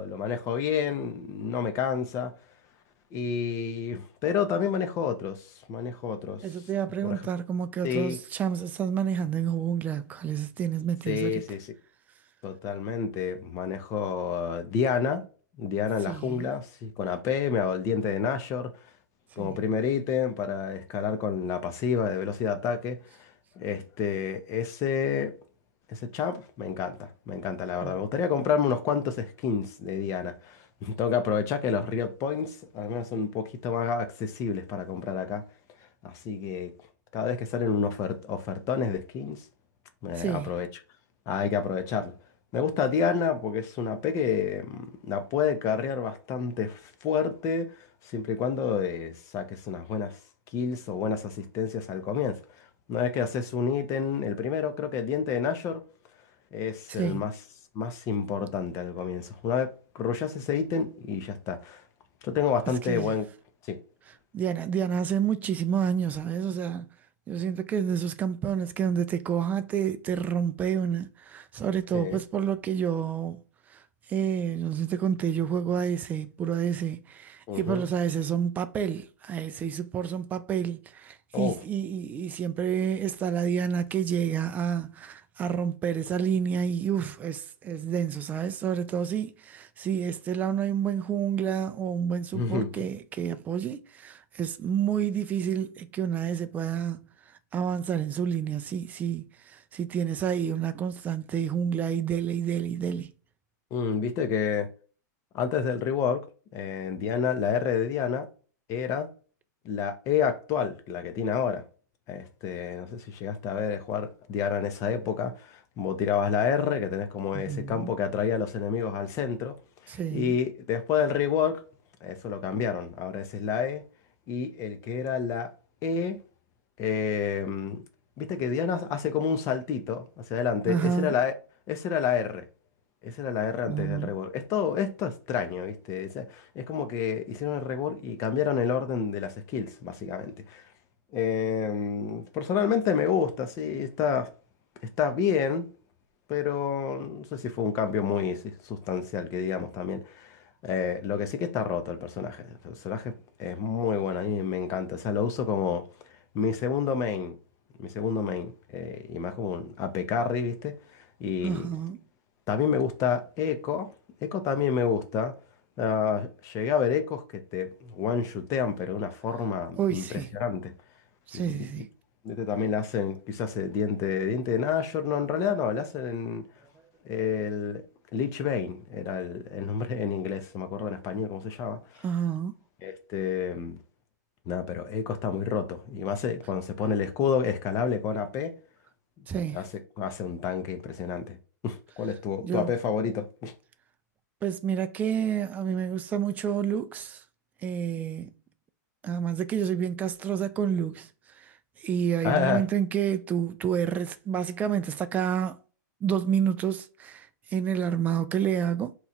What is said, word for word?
Lo manejo bien, no me cansa. Y... Pero también manejo otros, manejo Eso te iba a otros. Por ejemplo, preguntar, como que otros sí, champs estás manejando en jungla, cuáles tienes metidos sí, ahorita. sí, sí. Totalmente. Manejo eh, Diana, Diana en la Sí, jungla, sí, con A P, me hago el diente de Nashor como sí. primer ítem para escalar con la pasiva de velocidad de ataque. Este, ese, ese champ me encanta, me encanta la verdad. Me gustaría comprarme unos cuantos skins de Diana. Tengo que aprovechar que los Riot Points al menos son un poquito más accesibles para comprar acá. Así que cada vez que salen unos ofer- ofertones de skins, me Sí, aprovecho. Hay que aprovecharlo. Me gusta Diana porque es una P que mm, la puede carrear bastante fuerte siempre y cuando eh, saques unas buenas kills o buenas asistencias al comienzo. Una vez que haces un ítem, el primero, creo que el diente de Nashor es el sí. más, más importante al comienzo. Una vez rusheas ese ítem y ya está. Yo tengo Es bastante que buen... Sí. Diana, Diana hace muchísimos años, ¿sabes? O sea, yo siento que es de esos campeones que donde te coja te, te rompe una. Sobre todo, pues Sí. por lo que yo, eh, no sé si te conté, yo juego A S, puro A S. Y pues los Ujú. A S son papel, A S y support son papel. Y, Oh, y- y- y siempre está la Diana que llega a, a romper esa línea y uff, es, es denso, ¿sabes? Sobre todo si, si este lado no hay un buen jungla o un buen support ujú. que, que apoye. Es muy difícil eh, que una vez se pueda avanzar en su línea si, si, si tienes ahí una constante jungla y dele y dele y dele. Mm, Viste que antes del rework, eh, Diana, la R de Diana era la E actual, la que tiene ahora. Este, no sé si llegaste a ver jugar Diana en esa época. Vos tirabas la R, que tenés como ese Ujú. campo que atraía a los enemigos al centro. Sí, Y después del rework, eso lo cambiaron. Ahora esa es la E. Y el que era la E, eh, viste que Diana hace como un saltito hacia adelante. Esa era ajá, la E- esa era la R. Esa era la R antes del ujú, rework. Esto, esto es extraño, ¿viste? Es, es como que hicieron el rework y cambiaron el orden de las skills, básicamente. Eh, personalmente me gusta, sí, está, está bien, pero no sé si fue un cambio muy sí, sustancial, que digamos también. Eh, lo que sí que está roto el personaje. El personaje es muy bueno, a mí me encanta. O sea, lo uso como mi segundo main. Mi segundo main. Eh, y más como un A P carry, ¿viste? Y ajá. también me gusta Echo. Echo también me gusta. Ah, llegué a ver ecos que te one-shotean, pero de una forma Uy, sí, impresionante. sí, sí, Y sí. este también le hacen quizás el diente, diente de Nashor. No, en realidad no, le hacen el Lich Bane, era el, el nombre en inglés, no me acuerdo en español cómo se llama. Ajá. Este, nada, pero Echo está muy roto. Y más eh, cuando se pone el escudo escalable con A P, Sí, hace, hace un tanque impresionante. ¿Cuál es tu, tu A P yo, favorito? pues mira que a mí me gusta mucho Lux, eh, además de que yo soy bien castrosa con Lux, y hay un momento Ah, en que tu, tu R es- básicamente está cada dos minutos en el armado que le hago.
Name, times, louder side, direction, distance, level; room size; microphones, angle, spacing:
voice 1, 0.0-2.3 3.1-6.4 7.0-7.2 7.8-8.2 11.1-11.7 12.4-15.2 15.6-18.7 19.4-25.3 25.9-35.4 36.0-36.7 37.1-39.4 40.0-40.7 41.3-42.1 42.5-50.2 50.5-52.4 52.9-55.8 56.5-57.3 57.7-61.8 62.2-63.3 63.7-63.8 71.9-72.2 77.5-77.8 81.3-81.6 92.3-92.7 103.7-104.7 105.3-106.2 106.5-108.3 108.7-109.1 109.6-111.6 112.1-119.6 119.8-121.6 122.0-123.8 124.3-125.5 125.8-126.2 126.8-127.8 128.2-131.3 131.7-132.4 133.0-140.7 141.1-144.3 145.0-145.7 146.3-155.8 156.3-157.4 157.8-161.7 162.5-163.9 164.2-165.3 165.8-167.2 167.5-170.0 170.3-170.7 171.3-171.9 172.2-176.4 177.0-177.8 178.1-182.0 182.8-183.8 184.5-188.5 189.5-189.7 190.0-191.4 191.6-193.5 202.2-202.6, left 7 dB, 30° left, 0.6 m, -29 dB
voice 2, 6.4-11.4 16.1-16.5 19.4-19.6 27.8-28.0 40.1-40.5 56.9-57.2 62.9-63.1 64.3-66.9 67.3-73.4 73.7-73.8 74.1-97.1 97.5-103.1 117.3-117.9 119.9-120.3 130.7-131.2 133.7-134.1 161.4-162.0 169.8-170.3 171.3-171.9 182.0-182.6 189.3-189.6 192.4-192.7 194.4-197.2 197.6-198.3 199.0-201.1 201.4-205.6 206.0-208.9, right 8 dB, 15° right, 0.3 m, -29 dB
2.9 x 2.3 x 4.0 m
hypercardioid pair, 140°, 10 cm